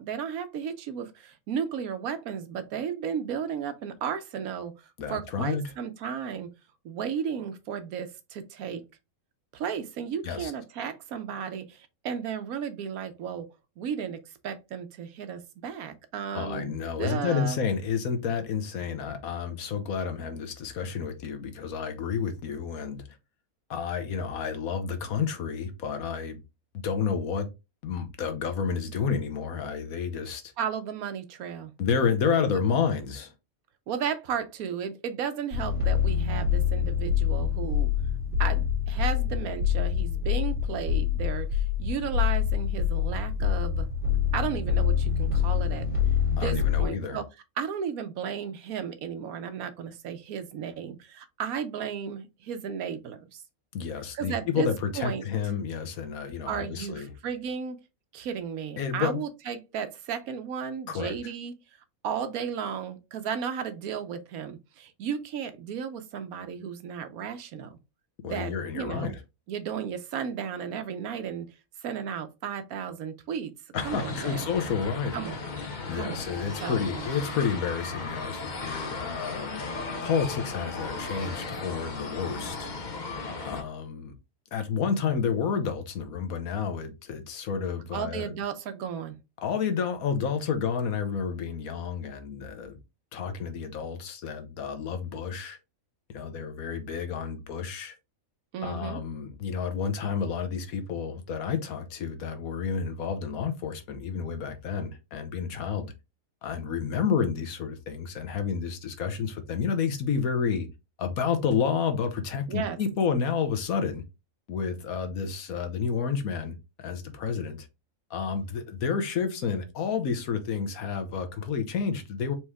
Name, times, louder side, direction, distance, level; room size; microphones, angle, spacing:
voice 1, 0.0-4.7 5.1-6.5 6.8-8.8 9.5-13.5 13.8-17.6 30.6-31.7 32.3-32.5 33.9-37.9 38.4-43.9 44.3-45.9 46.3-47.3 47.6-53.4 54.1-54.7 55.0-55.2 56.5-57.8 58.1-61.5 62.0-67.8 68.3-69.1 69.5-71.5 71.8-73.5 73.8-74.5 75.1-75.4 75.9-76.2 76.6-77.1 87.9-89.2 98.5-99.0 112.5-112.8, right 7 dB, 80° right, 1.2 m, -34 dB
voice 2, 5.0-5.7 10.2-10.5 16.3-23.1 23.7-26.4 26.7-27.5 27.8-30.5 31.8-33.3 46.4-47.2 53.7-57.1 58.8-59.2 60.9-61.1 68.2-69.2 73.7-75.2 75.9-79.6 80.0-82.7 83.4-84.1 84.5-88.4 89.4-92.8 93.1-95.6 96.1-97.9 98.6-105.9 106.4-110.7 111.0-114.0 114.5-117.7 118.1-122.3, left 6 dB, 80° left, 1.3 m, -30 dB
sound 1, 35.5-46.8, left 8 dB, 45° right, 1.8 m, -26 dB
sound 2, 73.8-83.6, left 3 dB, 40° left, 0.7 m, -36 dB
4.3 x 3.1 x 3.4 m
omnidirectional pair, 1.5 m